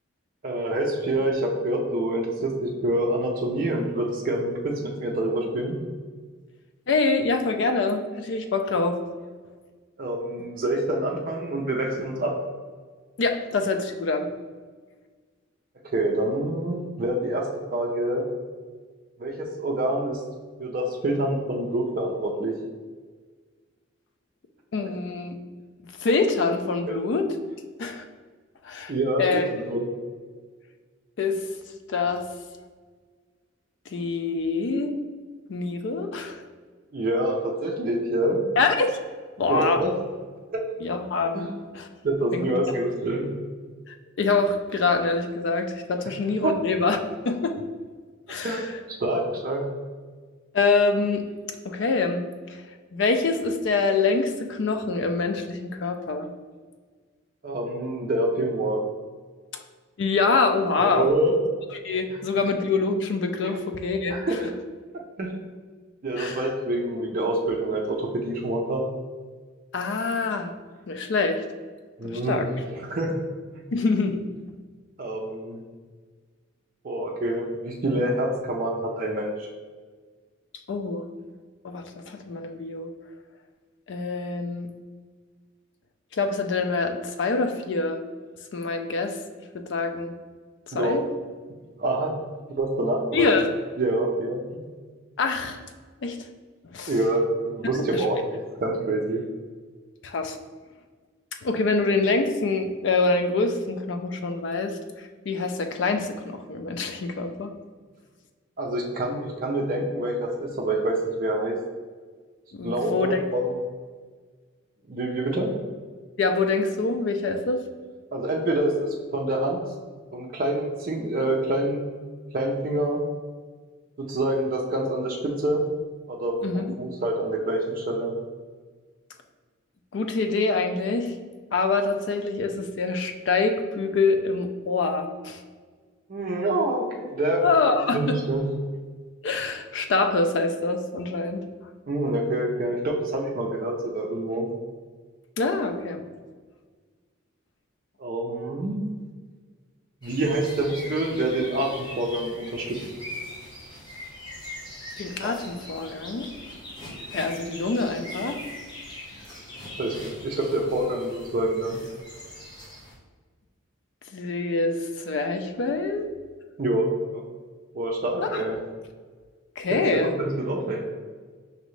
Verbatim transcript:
Äh, hey Sophia, ich habe gehört, du interessierst dich für Anatomie und würdest gerne ein Quiz mit mir darüber spielen. Hey, ja, voll gerne. Hätte ich Bock drauf. Ähm, soll ich dann anfangen und wir wechseln uns ab? Ja, das hört sich gut an. Okay, dann wäre die erste Frage, welches Organ ist für das Filtern von Blut verantwortlich? Mm, Filtern von Blut Ja, äh, Filtern. ist das die Niere? Ja, tatsächlich, ja. Ehrlich? Boah, Ja, ja, Mann. ich hätte das nie ausgerechnet. Ich habe auch geraten, ehrlich gesagt. Ich war zwischen Niere und Leber. Stark, stark. Ähm, okay. Welches ist der längste Knochen im menschlichen Körper? Ähm, der Femur. Ja, oha. Oh. Okay. Sogar mit biologischem Begriff, okay. Ja, das weiß ich wegen, wegen der Ausbildung als Orthopädie-Schuhmacher. Ah, nicht schlecht. Stark. Ähm, boah, okay. Wie viele Herzkammern hat ein Mensch? Oh, oh, warte, das hatte meine Bio. Ähm, ich glaube, es hat entweder zwei oder vier. Das ist mein Guess. Ich würde sagen zwei. Doch. Aha, du hast danach. Vier? Ja, vier. Ach, echt? Ja, wusste ich aber auch nicht. Ganz crazy. Krass. Okay, wenn du den längsten äh, oder den größten Knochen schon weißt, wie heißt der kleinste Knochen im menschlichen Körper? Also ich kann, ich kann mir denken, welcher das ist, aber ich weiß nicht, wie er heißt. Ich glaube, Wo denk wie, wie bitte? Ja, wo denkst du, welcher ist es? Also entweder ist es von der Hand, vom kleinen, Zing, äh, kleinen, kleinen Finger sozusagen das ganz an der Spitze oder vom Mhm. Fuß halt an der gleichen Stelle. Gute Idee eigentlich, aber tatsächlich ist es der Steigbügel im Ohr. Ja, okay. Der Ah. Stapes heißt das anscheinend. Hm, okay, okay. Ich glaube, das habe ich mal gehört sogar irgendwo. Ah, okay. Ähm, wie heißt der Muskel, der den Atemvorgang unterstützt? Den Atemvorgang? Ja, also die Lunge einfach. Ich, ich glaube, der Vorgang sozusagen, ja. Das Zwerchfell? Jo, boah, stark, ey. Okay. Das ist noch weg.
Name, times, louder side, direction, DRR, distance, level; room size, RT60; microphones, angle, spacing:
voice 1, 0.4-5.8 10.0-12.3 15.9-18.2 19.2-20.2 20.6-22.5 28.9-29.9 36.9-38.4 39.5-39.9 40.5-40.6 41.3-41.4 42.0-43.3 46.4-46.5 48.4-48.6 49.0-49.6 57.4-58.8 60.8-61.3 63.4-63.5 64.1-64.4 65.2-65.3 66.0-68.9 72.0-73.2 75.0-75.6 76.8-79.5 90.7-91.0 91.8-93.4 93.8-94.4 96.9-99.2 108.6-111.6 112.6-113.6 114.9-115.5 118.1-119.6 120.1-121.8 122.3-123.0 124.0-125.6 126.1-128.1 136.1-137.5 137.9-138.5 141.9-144.5 148.0-148.8 150.0-152.8 159.8-161.8 166.6-167.2 167.7-168.6 169.7-170.8, right 1 dB, 40° right, -1 dB, 0.5 m, -26 dB
voice 2, 6.9-9.0 13.2-14.3 24.7-25.3 26.0-27.3 27.8-28.1 28.6-28.9 29.2-29.4 31.2-31.5 31.9-32.3 33.9-35.0 35.5-36.4 38.6-39.0 39.4-39.8 40.8-41.9 42.3-42.5 43.9-47.0 47.3-47.6 48.3-48.7 50.5-51.3 51.7-52.6 52.9-56.3 60.0-61.1 61.8-64.4 66.2-66.4 69.7-70.5 70.9-71.4 72.0-72.5 73.7-74.3 80.7-81.0 81.6-82.9 83.9-84.7 86.1-88.0 88.5-89.2 89.5-90.2 90.7-91.0 93.1-93.5 95.2-95.6 96.0-96.3 96.7-96.9 97.7-98.0 100.0-100.4 101.4-104.8 105.3-107.6 112.5-113.2 116.2-117.6 126.4-126.7 129.9-131.2 131.5-135.4 137.4-138.2 139.2-141.5 145.4-146.0 155.0-156.3 157.1-158.4 164.1-166.0 168.2-168.3 169.6-170.1, left 3 dB, 60° left, 6 dB, 0.4 m, -25 dB
sound 1, 150.0-163.0, left 1 dB, 20° left, 0.8 m, -41 dB
5.1 x 2.7 x 3.1 m, 1.5 s
head